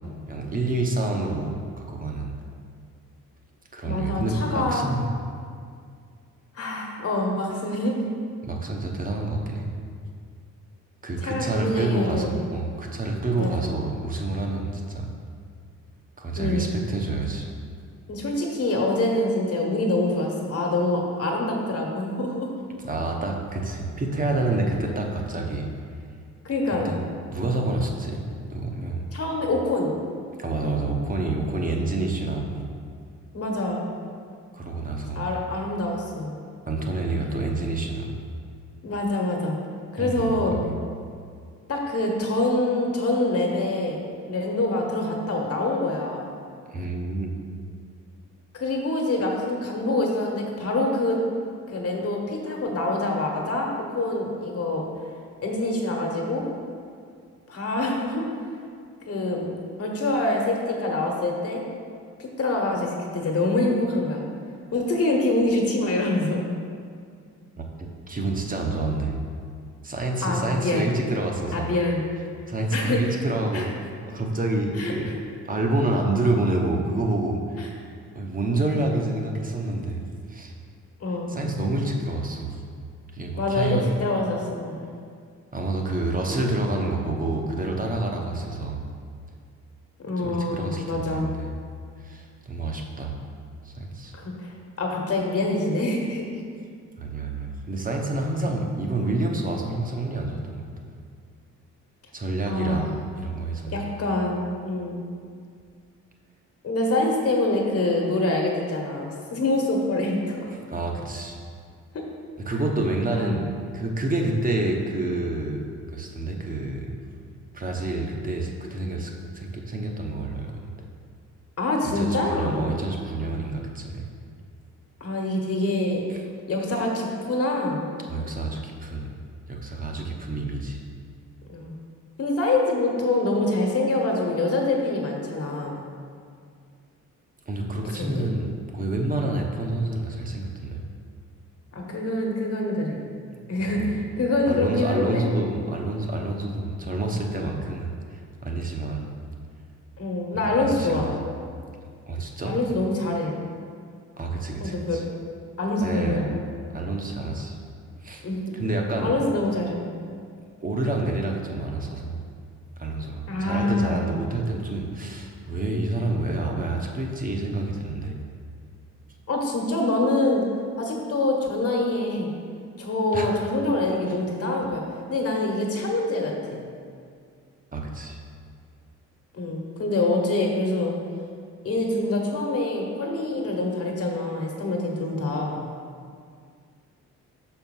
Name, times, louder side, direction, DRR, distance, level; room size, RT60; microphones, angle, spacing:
voice 1, 0.3-2.3 3.7-5.0 8.4-9.7 11.0-15.1 16.2-17.5 22.8-25.7 26.8-27.0 27.3-28.2 28.5-29.0 30.4-32.6 34.5-35.3 36.7-38.1 40.0-40.7 46.7-47.3 67.6-69.2 69.8-71.7 72.4-73.7 74.1-75.1 75.5-77.7 78.1-80.0 80.3-80.5 81.3-82.6 83.1-83.9 85.5-88.8 90.2-91.5 92.0-93.2 93.6-94.1 97.0-100.6 102.1-102.9 103.2-103.8 110.7-111.4 112.4-115.6 115.9-116.9 117.5-120.7 121.8-124.0 126.1-126.2 128.1-129.1 129.5-130.8 137.5-140.8 143.8-143.9 144.5-149.1 150.6-151.1 152.1-152.5 154.2-155.0 155.8-156.3 156.7-157.6 158.0-158.3 158.5-159.1 160.6-162.2 162.8-168.2 173.1-173.4 177.7-178.2, right 2 dB, 30° right, 1 dB, 1.0 m, -28 dB
voice 2, 3.8-4.9 6.5-8.0 11.2-12.3 13.3-13.6 16.4-16.7 18.1-22.5 26.4-26.9 29.1-29.9 33.3-33.8 35.1-36.3 38.8-39.6 39.9-40.7 41.7-44.0 44.3-46.3 48.5-51.2 51.7-54.8 55.4-56.5 57.5-58.3 59.1-59.5 59.8-61.6 62.2-64.3 64.7-66.4 70.2-70.9 71.5-72.0 72.7-73.2 73.5-73.6 74.8-74.9 77.6-77.7 81.0-81.4 83.4-84.8 90.0-91.3 94.1-96.2 102.5-102.9 103.7-105.0 106.6-110.5 113.1-113.4 121.6-122.6 125.0-126.0 126.5-127.8 131.5-131.7 132.2-135.8 138.0-138.3 141.7-143.0 143.5-145.2 150.0-151.1 152.4-153.4 154.6-155.0 155.6-156.3 158.2-158.5 159.0-159.9 163.3-164.0 169.3-170.4 170.8-172.3 172.8-174.8 175.1-176.6 179.3-180.9 181.6-185.6, left 2 dB, 50° left, 0 dB, 1.4 m, -25 dB
6.1 x 4.6 x 5.5 m, 2.2 s
cardioid pair, 90°, 30 cm